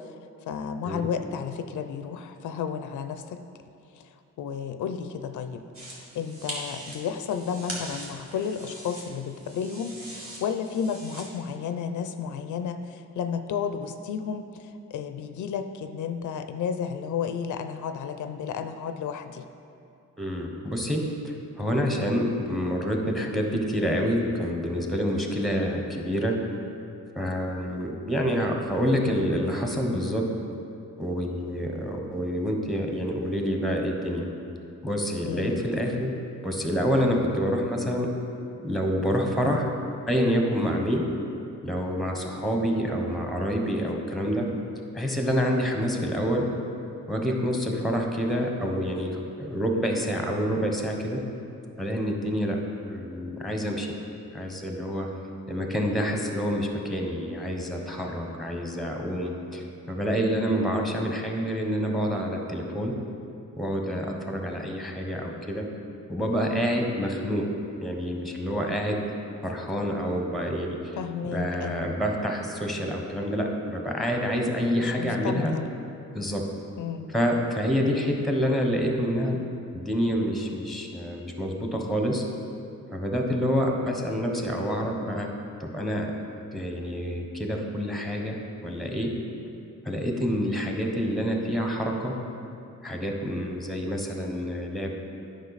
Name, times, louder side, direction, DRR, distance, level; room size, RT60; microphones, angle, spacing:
voice 1, 0.5-3.4 4.0-4.1 4.4-19.5 35.3-35.6 71.0-72.0 74.8-75.6 76.8-77.1, left 7 dB, 80° left, 9 dB, 0.5 m, -32 dB
Set KIlled, 5.7-11.2, right 1 dB, 50° right, 1.8 m, -41 dB
voice 2, 20.2-26.3 27.1-30.2 31.0-34.3 34.8-36.1 36.4-38.1 38.6-39.7 40.1-41.0 41.6-44.5 44.9-46.4 47.1-51.2 51.8-52.6 52.9-53.9 54.3-55.1 55.5-63.0 63.6-65.7 66.1-67.5 67.8-69.0 69.4-71.0 71.3-75.6 76.1-76.5 77.1-79.4 79.7-82.2 82.9-85.3 85.6-86.1 86.5-88.4 88.6-89.1 89.8-92.2 92.8-94.9, equal, ahead, 1 dB, 1.0 m, -27 dB
9.6 x 5.4 x 4.0 m, 2.6 s
cardioid pair, 105°, 30 cm